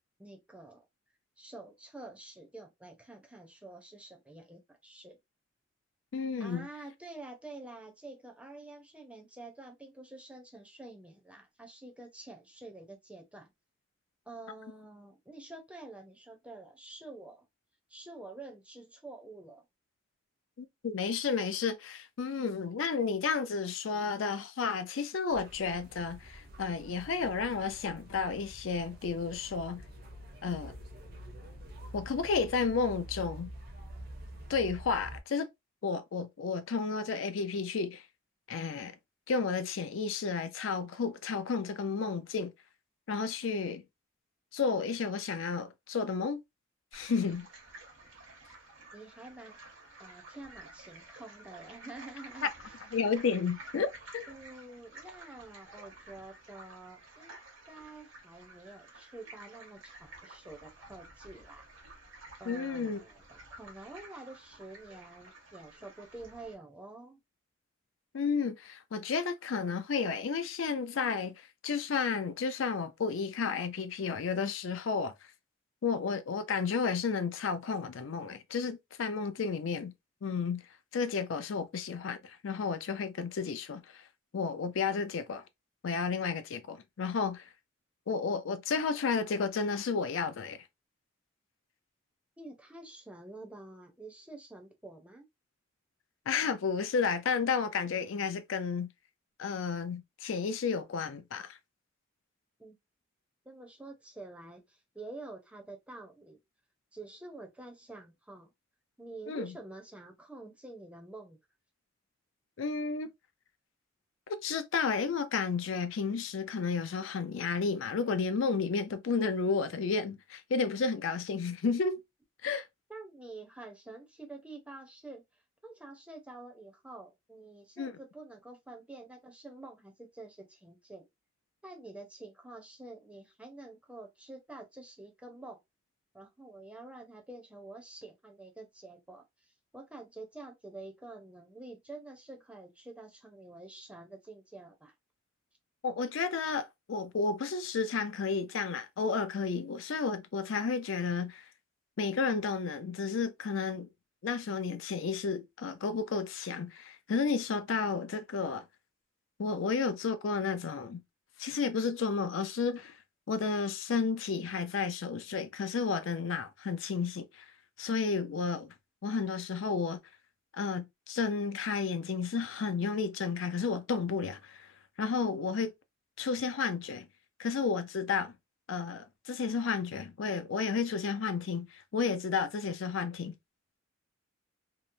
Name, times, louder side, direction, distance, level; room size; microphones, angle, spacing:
voice 1, 0.2-0.8 1.4-5.2 6.4-13.5 14.3-17.5 17.9-19.6 48.9-49.6 50.0-52.8 54.3-57.3 57.7-61.7 62.4-67.2 92.4-95.3 102.6-102.8 103.4-106.4 106.9-108.5 109.0-111.4 122.9-125.2 125.6-131.1 131.6-135.6 136.1-144.9, right 2 dB, 5° right, 0.5 m, -48 dB
voice 2, 6.1-6.7 20.6-29.8 30.4-30.7 31.9-33.5 34.5-35.5 35.8-38.0 38.5-39.0 39.3-42.5 43.1-43.8 44.5-46.4 46.9-47.5 52.9-54.3 62.5-63.0 68.1-75.1 75.8-79.9 80.2-80.6 80.9-84.0 84.3-85.4 85.8-87.5 88.1-90.6 96.3-98.9 99.4-101.6 109.3-109.5 112.6-113.1 114.3-122.0 122.4-122.7 127.8-127.9 145.8-151.5 152.0-153.9 154.2-158.7 159.4-161.0 161.4-163.0 163.3-167.5 167.8-168.7 169.0-170.0 170.5-174.7 175.0-175.7 176.2-177.1 177.4-178.3 178.7-183.4, left 5 dB, 75° left, 0.4 m, -32 dB
sound 1, 25.3-35.2, right 1 dB, 50° right, 0.6 m, -47 dB
sound 2, 46.9-66.5, right 2 dB, 70° right, 1.0 m, -52 dB
2.8 x 2.0 x 2.5 m
head